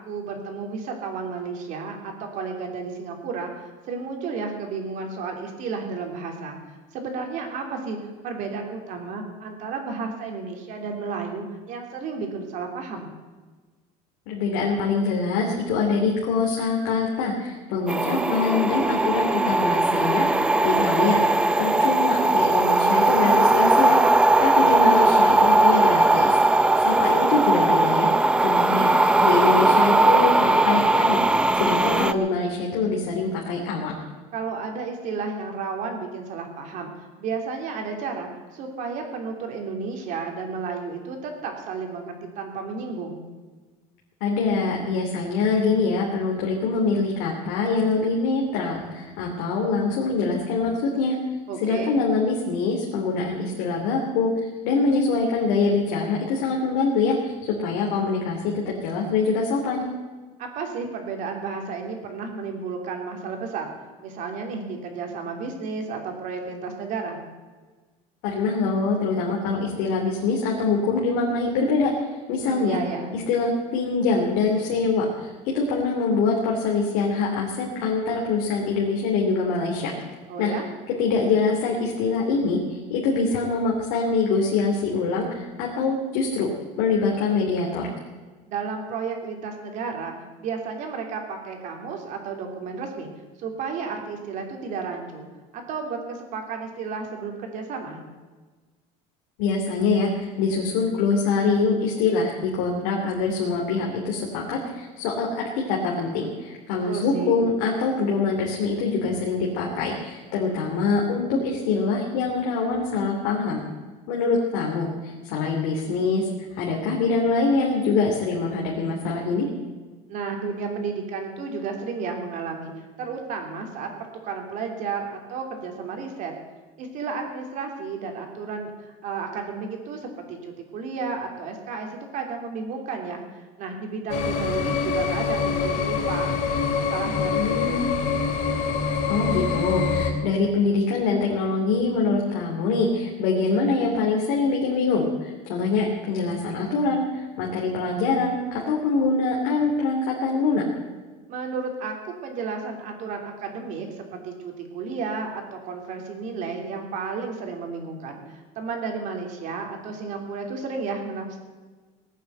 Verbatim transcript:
Aku bertemu wisatawan Malaysia atau kolega dari Singapura, sering muncul ya kebingungan soal istilah dalam bahasa. Sebenarnya apa sih perbedaan utama antara bahasa Indonesia dan Melayu yang sering bikin salah paham? Perbedaan paling jelas itu ada di kosakata, pengucapan, dan aturan tata bahasa. Misalnya, percuma di Indonesia itu berarti sia-sia, tapi di Malaysia itu gratis. Sama itu juga bedanya. Contohnya, di Indonesia itu ada anu, sedangkan kalau di Malaysia itu lebih sering pakai awak. Kalau ada istilah yang rawan bikin salah paham, biasanya ada cara supaya penutur Indonesia dan Melayu itu tetap saling mengerti tanpa menyinggung. Ada, biasanya gini ya, penutur itu memilih kata yang lebih netral atau langsung menjelaskan maksudnya. Sedangkan Oke. dalam bisnis, penggunaan istilah baku dan menyesuaikan gaya bicara itu sangat membantu ya, supaya komunikasi tetap jelas dan juga sopan. Apa sih perbedaan bahasa ini pernah menimbulkan masalah besar? Misalnya nih di kerjasama bisnis atau proyek lintas negara. Pernah loh, terutama kalau istilah bisnis atau hukum dimaknai berbeda. Misalnya, Iya ya. istilah pinjam dan sewa itu pernah membuat perselisihan hak aset antar perusahaan Indonesia dan juga Malaysia. Oh Nah, ya? ketidakjelasan istilah ini itu bisa memaksa negosiasi ulang atau justru melibatkan mediator. Dalam proyek lintas negara, biasanya mereka pakai kamus atau dokumen resmi supaya arti istilah itu tidak rancu atau buat kesepakatan istilah sebelum kerjasama. Biasanya ya, disusun glosarium istilah di kontrak agar semua pihak itu sepakat soal arti kata penting. Kamus Betul sih. hukum atau pedoman resmi itu juga sering dipakai, terutama untuk istilah yang rawan salah paham. Menurut kamu, selain bisnis, adakah bidang lain yang juga sering menghadapi masalah ini? Nah, dunia pendidikan itu juga sering ya mengalami, terutama saat pertukaran pelajar atau kerjasama riset. Istilah administrasi dan aturan eh, akademik itu seperti cuti kuliah atau S K S itu kadang membingungkan ya. Nah, di bidang teknologi juga kadang terjadi serupa. Masalahnya. Oh gitu. Dari pendidikan dan teknologi, menurut kamu nih, bagian mana yang paling sering bikin bingung? Contohnya penjelasan aturan, materi pelajaran, atau penggunaan perangkatan lunak? Menurut aku penjelasan aturan akademik seperti cuti kuliah atau konversi nilai yang paling sering membingungkan. Teman dari Malaysia atau Singapura itu sering ya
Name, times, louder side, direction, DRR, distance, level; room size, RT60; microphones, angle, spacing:
voice 1, 0.0-8.0 8.2-13.1 20.5-21.3 34.3-36.9 37.2-43.2 51.5-52.0 60.4-63.7 64.0-67.2 72.4-73.1 80.3-80.7 88.5-93.1 93.4-95.3 95.5-98.0 106.8-107.4 120.1-122.7 123.0-126.3 126.8-136.4 136.7-137.8 151.3-161.4, right 5 dB, 55° right, 3 dB, 3.2 m, -32 dB
voice 2, 14.3-20.2 20.6-21.2 21.6-24.0 24.4-28.1 28.4-31.2 31.6-33.9 44.2-51.2 51.6-59.8 68.2-71.9 72.3-72.8 73.1-79.9 80.4-80.5 81.0-86.5 86.8-87.9 99.4-113.6 114.1-116.3 116.5-119.5 137.3-138.0 139.1-150.6, left 4 dB, 90° left, -2 dB, 3.0 m, -24 dB
Glassy Atmosphere, 17.9-32.1, right 2 dB, 5° right, 0.5 m, -19 dB
sound 1, 134.1-140.1, left 5 dB, 50° left, 2.5 m, -25 dB
18.5 x 9.2 x 8.0 m, 1.3 s
cardioid pair, 155°, 16 cm